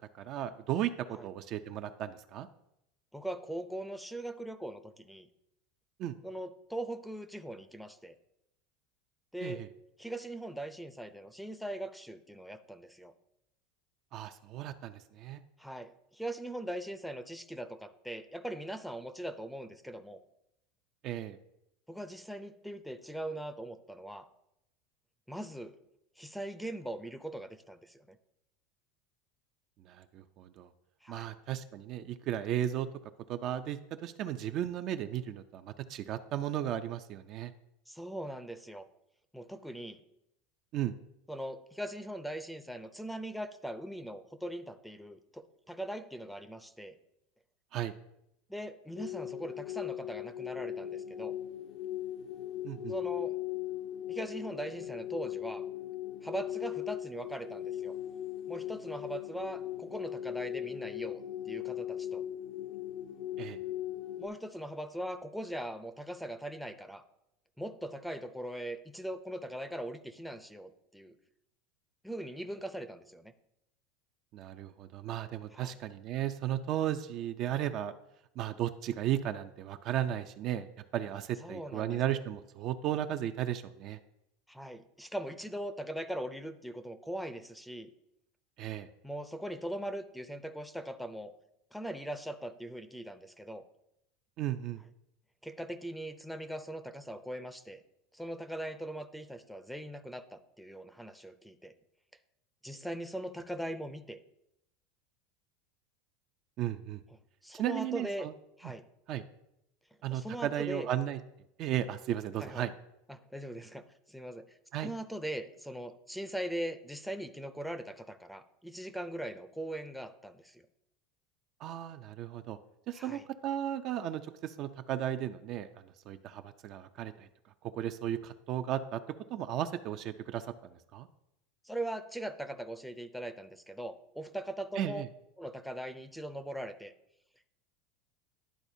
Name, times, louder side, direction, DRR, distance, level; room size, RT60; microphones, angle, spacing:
voice 1, 0.2-2.5 6.0-6.1 9.4-9.7 14.1-15.4 21.0-21.4 29.8-30.7 31.1-32.9 33.3-37.5 40.7-40.9 47.7-47.9 52.6-52.9 63.4-63.6 74.3-77.9 78.4-80.7 80.9-84.0 88.6-88.9 94.4-94.8 106.6-107.0 107.5-108.3 109.1-109.2 110.0-111.2 111.6-112.7 114.7-114.9 121.6-122.6 122.9-127.3 127.7-129.0 129.3-131.1 134.8-135.1, right 11 dB, 50° right, 9 dB, 0.5 m, -35 dB
voice 2, 3.1-5.3 6.2-8.1 9.3-9.6 10.0-13.1 15.6-20.2 21.9-24.3 25.3-25.8 26.2-28.2 31.0-31.3 37.9-38.9 39.3-40.0 41.3-46.9 48.5-51.3 52.9-53.4 54.1-55.6 56.2-57.9 58.5-62.2 64.2-67.0 67.6-71.1 72.0-73.3 75.5-75.8 81.4-82.2 84.5-87.9 89.0-91.3 91.7-93.6 95.4-97.8 98.1-101.7 102.6-104.2 107.4-108.3 108.6-108.8 110.1-110.9 112.4-112.7 113.1-114.5 114.8-120.7 122.9-123.2 131.6-135.0 135.4-136.9, right 1 dB, ahead, 10 dB, 0.5 m, -40 dB
sound 1, 48.9-64.3, left 11 dB, 55° left, 0.7 m, -39 dB
11.5 x 4.1 x 2.7 m, 0.81 s
hypercardioid pair, 100°, 0 cm